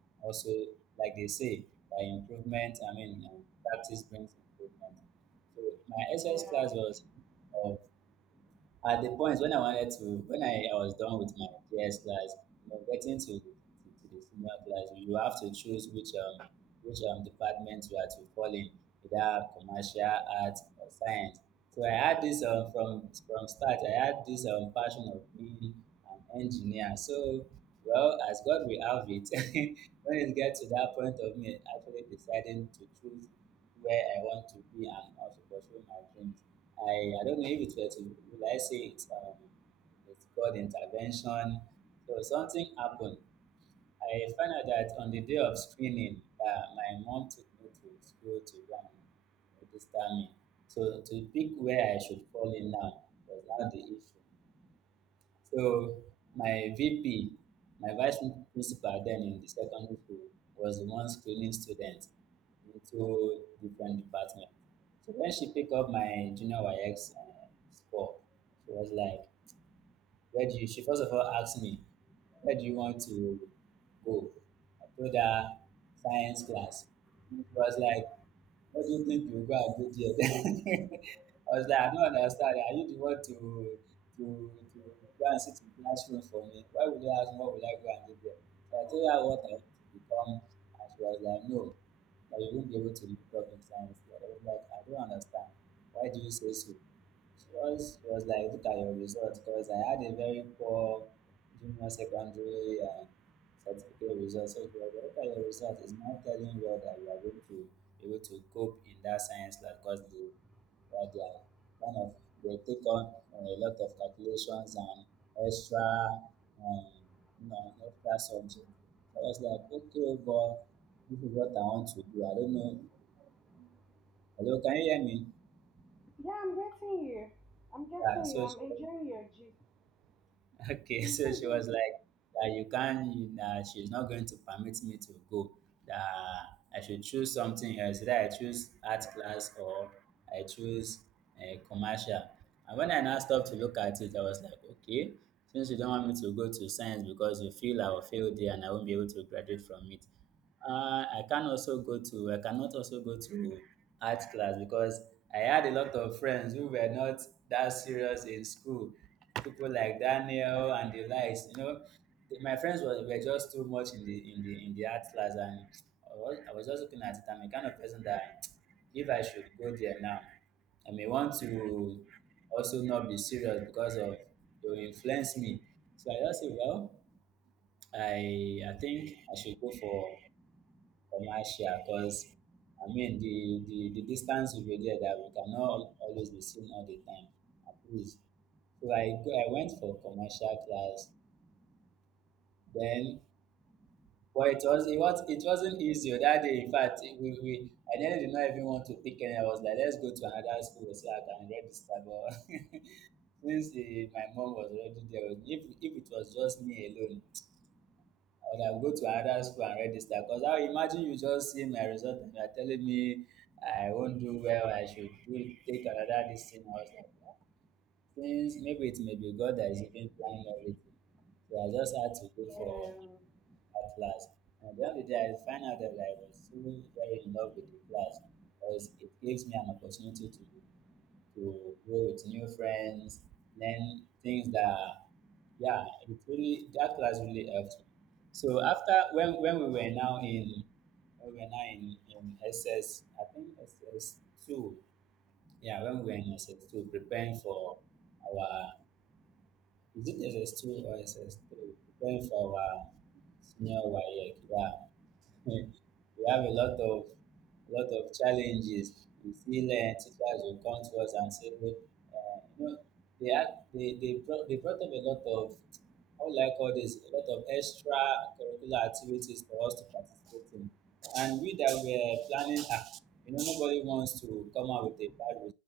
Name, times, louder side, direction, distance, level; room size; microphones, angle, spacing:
voice 1, 0.2-4.3 4.6-5.0 5.6-7.0 7.5-7.9 8.8-13.5 14.1-16.5 16.8-18.7 19.1-21.4 21.8-27.5 27.8-32.7 33.0-33.3 33.8-36.4 36.8-39.4 40.4-41.7 42.1-43.2 44.0-47.3 47.6-48.0 48.2-48.9 49.9-50.3 50.8-54.0 55.5-57.4 57.8-60.3 60.6-62.1 62.7-64.5 65.1-67.5 67.9-68.2 68.7-69.3 70.3-71.8 72.4-73.5 74.0-74.3 75.0-75.6 76.0-76.8 77.3-78.2 78.7-81.2 81.5-83.8 84.2-88.4 88.7-89.6 89.9-90.4 90.8-91.7 92.3-95.5 95.9-96.8 97.5-101.1 101.6-103.1 103.7-107.7 108.0-110.3 110.9-111.4 111.8-115.0 115.4-116.3 116.6-116.9 117.4-118.7 119.1-120.6 121.1-122.9 123.6-123.7 124.4-125.3 128.0-128.8 130.6-132.0 132.3-135.5 135.9-140.0 140.3-141.0 141.4-142.4 142.7-145.2 145.5-150.0 150.6-153.7 154.0-159.0 159.3-162.0 162.3-165.7 166.0-168.4 168.9-170.4 170.9-172.2 172.5-174.3 174.6-175.6 176.1-177.0 177.9-180.3 181.1-182.3 182.8-187.3 187.8-188.2 188.8-191.1 192.7-193.2 194.3-203.1 203.4-207.4 208.4-217.3 218.2-220.8 221.5-222.9 223.7-224.3 224.6-228.2 228.6-230.3 231.4-233.2 233.6-235.1 235.6-237.8 238.3-240.6 241.2-244.1 244.5-244.8 245.6-247.8 248.2-248.8 249.9-251.7 252.0-252.9 253.6-254.9 255.5-255.7 256.2-257.2 257.7-261.9 262.1-262.8 263.2-265.6 266.2-270.7 271.0-273.0 273.3-275.5, right 13 dB, 35° right, 0.4 m, -35 dB
voice 2, 6.2-6.8 7.6-7.7 20.4-20.5 30.4-30.5 54.6-54.7 76.4-76.7 81.1-81.3 84.8-85.1 88.7-89.0 125.8-127.3 127.7-129.5 131.0-131.8 219.9-220.5 222.4-223.2 225.9-226.0 226.6-226.7 227.5-228.0 228.4-228.5 228.8-228.9 229.6-229.7 250.9-251.0 259.4-259.5 260.1-260.2 275.1-275.2, equal, ahead, 0.8 m, -44 dB
6.8 x 5.9 x 3.4 m
figure-of-eight pair, 90°, 0 cm